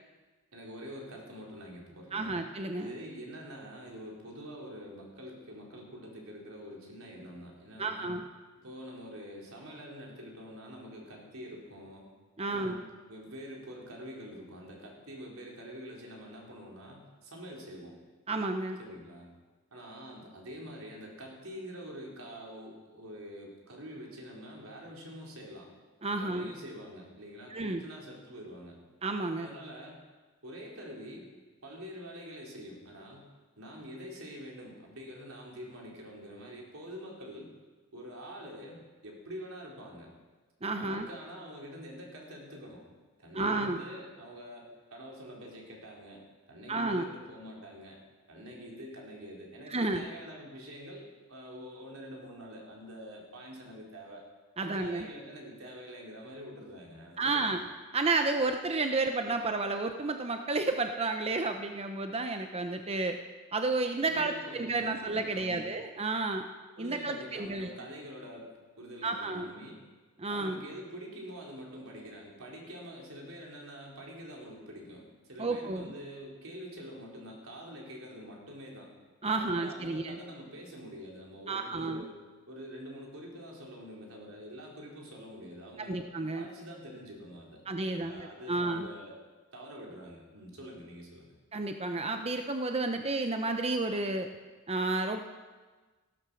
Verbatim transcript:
எனக்கு ஒரே ஒரு கருத்து மட்டும் நான் இங்க ஆஹா, பகிர்ந்துக்கிறேன். சொல்லுங்க. இது என்னன்னா, இது ஒரு பொதுவா ஒரு மக்களுக்கு மக்கள் கூட்டத்துக்கு இருக்கிற ஒரு சின்ன எண்ணம் தான். என்னன்னா, ஆஹா. இப்போ நம்ம ஒரு சமையலறைன்னு எடுத்துக்கிட்டோம்னா, நமக்கு கத்தி இருக்கும். ஆ. அ வெவ்வேறு பொ கருவிகள் இருக்கும். அந்த கத்தி, வெவ்வேறு கருவிகள வச்சு நம்ம என்ன பண்ணுவோம்னா, சமையல் செய்வோம். ஆமாங்க. சரிங்களா? ஆனா, அதே மாரி அந்த கத்திங்கிற ஒரு க ஒரு கருவி வச்சு நம்ம வேற விஷயமும் செய்யலாம். ஆஹா. கொலையும் செய்வாங்க இல்லைங்களா? ம். குத்துனா செத்து போயிருவாங்க. ஆமாங்க. அதனால ஒரே கருவி பல்வேறு வேலைகளை செய்யும். ஆனா, நாம் எதை செய்ய வேண்டும் அப்படிங்கிறத நாம் தீர்மானிக்கிறோம்ங்கிற மாரி பொதுமக்கள் ஒரு ஆளு எப்படி வேணா இருப்பாங்க. அவன் ஆஹா. இருக்கான்னா, அவங்க கிட்ட இருந்து எந்த கருத்த எடுத்துக்கணும். ஆ. அன்னைக்கு வந்து அவங்க கணவர் சொன்ன பேச்ச கேட்டாங்க. அன்னைக்கு ஆ. வீட்ட விட்டு போமாட்டாங்க. அன்னைக்கு இது, கன்னைக்கு இது. எனக்கு தேவையான விஷயங்கள் அ ஒண்ணு, ரெண்டு, மூணு, நாலு அந்த பாயிண்ட்ஸ் எனக்கு தேவ. மிச்ச அதாங்க. வேலைகள் எல்லாம் எனக்கு தேவையில்லைங்கிற மாரி விட்டுர்றாங்க. ஆ. சொல்லுங்க. ஆனா அது ஒருத்தர் ரெண்டு பேர் பண்ணா பரவால்ல. ஒட்டுமொத்த மக்களே பண்றாங்களே அப்படிங்கும்போது தான் எனக்கு வந்துட்டு அதுவும் இந்த புரிதல் காலத்து பெண்கள நான் சொல்ல படுத்தணும். கிடையாது. ம். ஆ. இந்த புரிதல் காலத்து பெண்கள் படுத்தணும். கதைகளோட புரிதல்கள் ஆஹா. கம்மி. ஆ. அவங்களுக்கு எது பிடிக்குமோ அது மட்டும் படிக்கிறாங்க. படிக்காம சில பேர் என்னன்னா, படிக்கிறது அவங்களுக்கு பிடிக்கும். சில ஓஹோ! பேருக்கு வந்து கேள்வி செல்வம் மட்டும் தான். காதுல கேட்கிறது மட்டுமே தான். ஆஹா, அப்ப அவங்கள சரிங்க. உட்கார்ந்து நம்ம பேச முடியாது. நம்ம ஒரு ஆஹா. ஒரு ஒரு ரெண்டு, மூணு குறிப்பு தான் சொல்ல முடியுமே தவிர, எல்லா குறிப்பும் சொல்ல முடியாது. அவங்க கண்டிப்பாங்க. படிச்சு தான் தெரிஞ்சுக்கணும் அத. சரிங்களா? அதேதாங்க. அது ஆ. அவங்க தவற விடுறாங்க. ம். சொல்லுங்க. நீங்க சொல்லுங்க. கண்டிப்பாங்க. அப்படி இருக்கும்போது வந்துட்டு இந்த மாதிரி ஒரு ஆ ரொ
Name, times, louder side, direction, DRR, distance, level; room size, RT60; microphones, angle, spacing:
voice 1, 0.5-2.4 2.7-8.1 8.6-12.1 12.4-17.9 18.8-19.3 19.7-25.7 26.2-28.8 29.4-30.0 30.4-31.3 31.6-33.3 33.6-37.5 37.9-40.1 40.7-42.9 43.2-48.0 48.3-54.3 54.6-57.6 64.0-65.8 66.8-69.8 70.3-78.9 79.2-82.2 82.5-89.2 89.5-91.3, equal, 85° right, -2 dB, 4.1 m, -46 dB
voice 2, 2.1-2.9 7.8-8.2 12.4-12.8 18.3-18.8 26.0-26.5 27.5-27.8 29.0-29.5 40.6-41.1 43.3-43.8 46.7-47.0 49.7-50.1 54.6-55.1 57.2-57.6 57.9-63.2 63.5-66.5 66.8-67.7 69.0-69.5 70.2-70.6 75.4-75.9 79.2-80.2 81.5-82.0 85.9-86.5 87.7-88.9 91.5-94.3 94.7-95.2, right 3 dB, 30° right, 6 dB, 0.8 m, -31 dB
15.5 x 13.0 x 6.3 m, 1.3 s
head